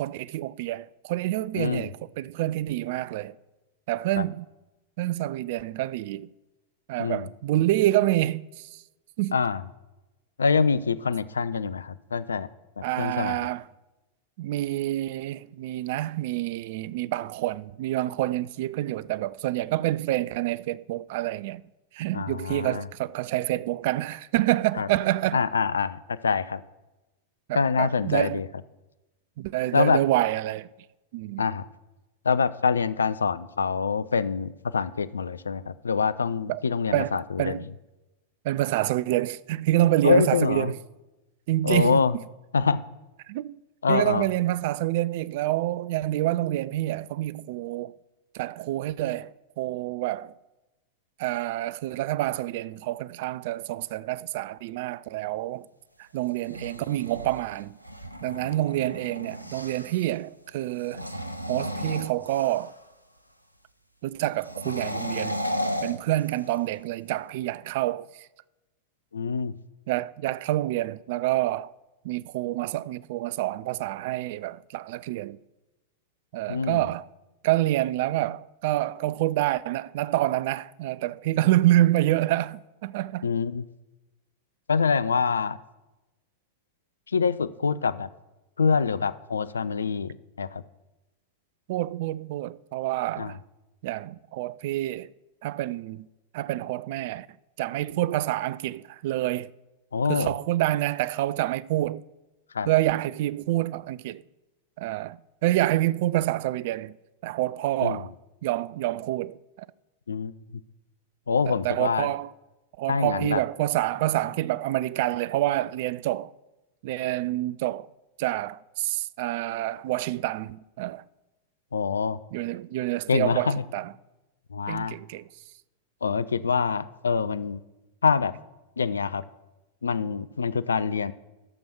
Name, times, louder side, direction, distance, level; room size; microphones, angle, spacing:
voice 1, 0.0-3.3 3.9-4.5 5.0-6.3 6.9-8.7 9.2-9.4 12.8-13.7 14.4-21.6 21.9-25.4 27.5-28.4 29.4-30.7 31.1-31.5 36.5-36.6 36.9-37.6 38.4-40.8 41.5-42.2 43.3-43.5 43.9-47.9 48.3-50.3 51.2-55.7 56.0-57.7 58.2-61.0 61.5-62.7 64.0-65.4 65.8-68.1 69.9-71.7 72.0-75.4 76.3-77.1 77.4-83.3 91.7-93.4 93.8-95.1 95.4-96.1 96.3-97.3 97.6-99.5 100.1-102.0 102.7-104.2 104.8-107.0 107.2-108.1 108.4-109.4 111.5-112.3 112.8-116.3 116.8-117.9 118.2-121.0 122.3-123.9 124.7-125.3, right 15 dB, 50° right, 0.3 m, -27 dB
voice 2, 1.5-1.9 4.2-4.3 7.0-7.3 9.3-9.6 10.4-12.5 12.8-13.4 22.1-22.9 24.8-24.9 25.3-26.6 27.5-28.5 29.7-30.0 31.4-31.6 32.2-37.6 40.0-40.7 41.6-42.1 42.5-42.8 43.8-44.3 69.1-69.5 76.5-76.8 83.2-83.6 84.7-85.6 87.1-88.1 88.6-90.6 93.2-93.3 99.9-100.3 102.5-102.7 107.8-108.0 110.1-110.3 111.3-112.1 112.9-113.4 121.7-122.2 123.1-123.6 124.5-124.9 126.0-127.6 128.0-128.3 128.8-129.2 129.8-131.1, left 5 dB, 70° left, 0.4 m, -25 dB
sound 1, 56.3-60.0 60.8-62.8 64.4-66.7, equal, 90° right, 0.7 m, -34 dB
12.0 x 6.9 x 6.1 m
figure-of-eight pair, 90°, 0 cm